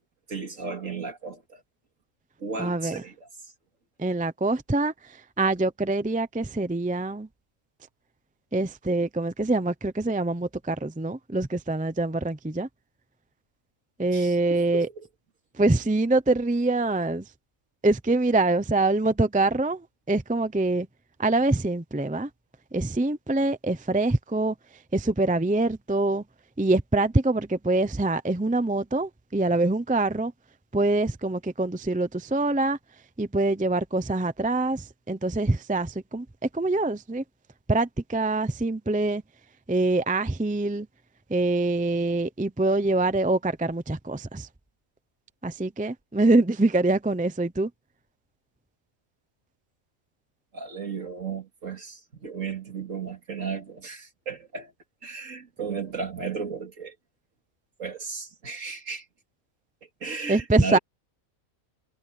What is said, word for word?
utilizado aquí en la costa? A ¿Cuál ver, serías? en la costa, ah, yo creería que sería, este, ¿cómo es que se llama? Creo que se llaman motocarros, ¿no? Los que están allá en Barranquilla. Eh, pues sí, no te rías. Es que mira, o sea, el motocarro es como que a la vez simple, ¿va? Es simple, es fresco, es súper abierto y es práctico porque puedes, o sea, es una moto y a la vez un carro. Puedes como que conducirlo tú sola y puedes llevar cosas atrás. Entonces, o sea, soy como, es como yo, ¿sí? Práctica, simple, eh, ágil, eh, y puedo llevar eh, o cargar muchas cosas. Así que me identificaría con eso. ¿Y tú? Vale, yo pues yo me identifico más que nada con, con el Transmetro porque pues Es pesado. nadie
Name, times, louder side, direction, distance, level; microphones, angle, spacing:
voice 1, 0.3-1.6 2.4-3.5 14.1-14.4 14.7-15.1 50.5-54.7 55.0-57.0 57.8-59.1 60.0-60.8, right 5 dB, 65° right, 2.9 m, -35 dB
voice 2, 2.6-3.0 4.0-7.3 8.5-12.7 14.0-14.9 15.6-17.3 17.8-20.9 21.2-22.3 22.7-24.6 24.9-26.2 26.6-30.3 30.7-32.8 33.2-36.2 36.5-37.2 37.7-39.2 39.7-40.9 41.3-44.5 45.4-47.7 60.3-60.8, right 2 dB, 10° right, 0.5 m, -24 dB
omnidirectional pair, 1.4 m